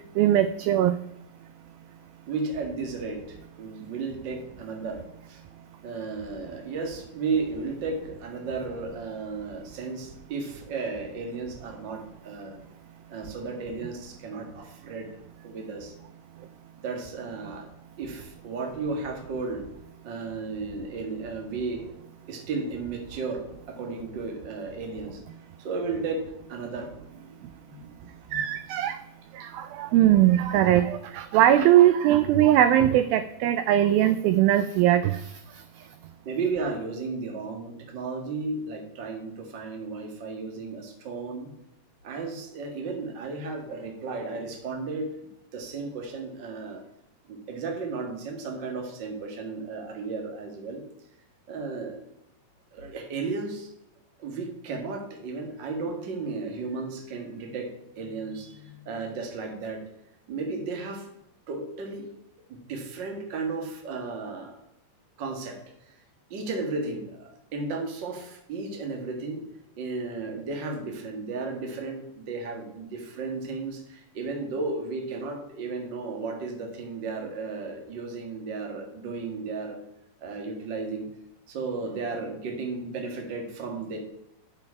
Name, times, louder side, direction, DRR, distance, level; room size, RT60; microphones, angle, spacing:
voice 1, 0.2-1.0 28.3-29.0 29.3-35.3, right 12 dB, 85° right, 12 dB, 2.1 m, -20 dB
voice 2, 2.3-5.0 5.3-5.4 5.8-12.6 13.1-15.1 15.4-15.9 16.8-17.7 18.0-19.6 20.0-21.9 22.3-25.2 25.6-28.4 36.2-41.5 42.0-45.1 45.5-46.8 47.2-50.8 51.5-52.1 52.7-53.7 54.2-59.8 60.3-61.1 61.5-62.1 62.5-64.5 65.2-65.9 66.3-69.4 69.8-79.8 80.2-81.0 81.5-84.0, right 4 dB, 45° right, 3 dB, 1.5 m, -34 dB
9.8 x 6.7 x 4.8 m, 0.81 s
omnidirectional pair, 4.6 m